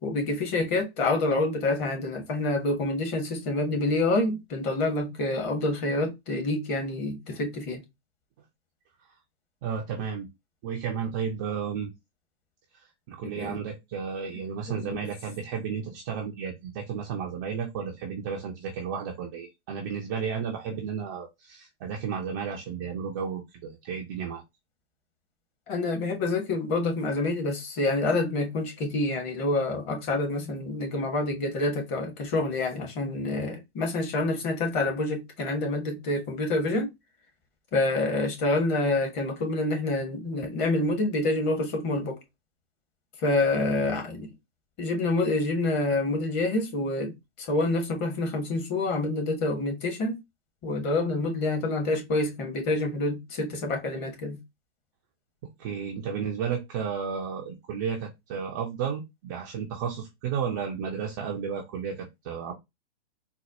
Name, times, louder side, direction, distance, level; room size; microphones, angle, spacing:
voice 1, 0.0-7.8 13.2-13.6 14.7-15.0 25.7-36.9 37.7-42.2 43.2-44.3 44.8-50.2 50.6-54.4, left 2 dB, 30° left, 1.2 m, -27 dB
voice 2, 9.6-10.3 10.6-11.9 13.1-24.4 55.6-62.5, right 7 dB, 20° right, 0.3 m, -33 dB
4.1 x 2.2 x 2.6 m
hypercardioid pair, 130°, 34 cm